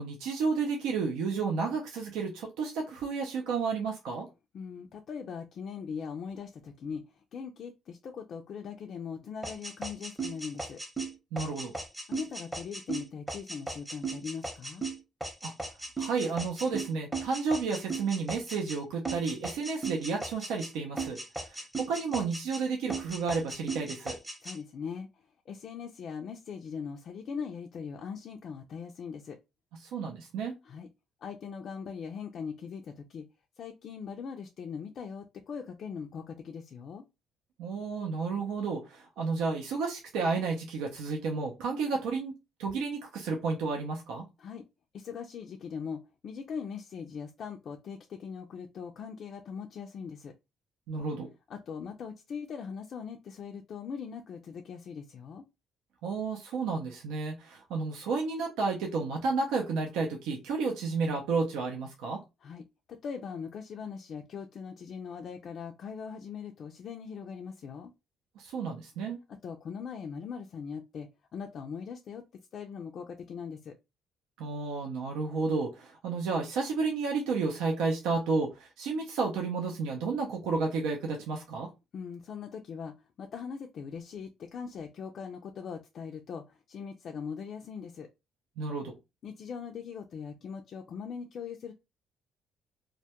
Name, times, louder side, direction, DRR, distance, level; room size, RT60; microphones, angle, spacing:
voice 1, 0.0-4.3 11.3-11.7 15.4-15.5 16.0-21.2 21.4-24.2 29.9-30.6 37.6-42.3 42.6-44.3 50.9-51.3 56.0-62.2 68.4-69.2 74.4-81.7 88.6-88.9, right 4 dB, 90° right, 1 dB, 0.5 m, -31 dB
voice 2, 4.5-10.8 12.1-14.9 24.4-29.4 30.6-30.9 31.2-33.3 33.6-37.1 44.4-44.6 44.9-50.3 51.5-55.5 62.4-67.9 69.4-73.7 81.9-88.1 89.2-91.7, left 6 dB, 60° left, 3 dB, 0.3 m, -40 dB
sound 1, 9.4-18.8 19.0-20.7 21.0-22.6 22.9-24.6, right 3 dB, 10° right, 0.7 m, -37 dB
2.2 x 2.1 x 2.8 m, 0.24 s
cardioid pair, 95°, 0 cm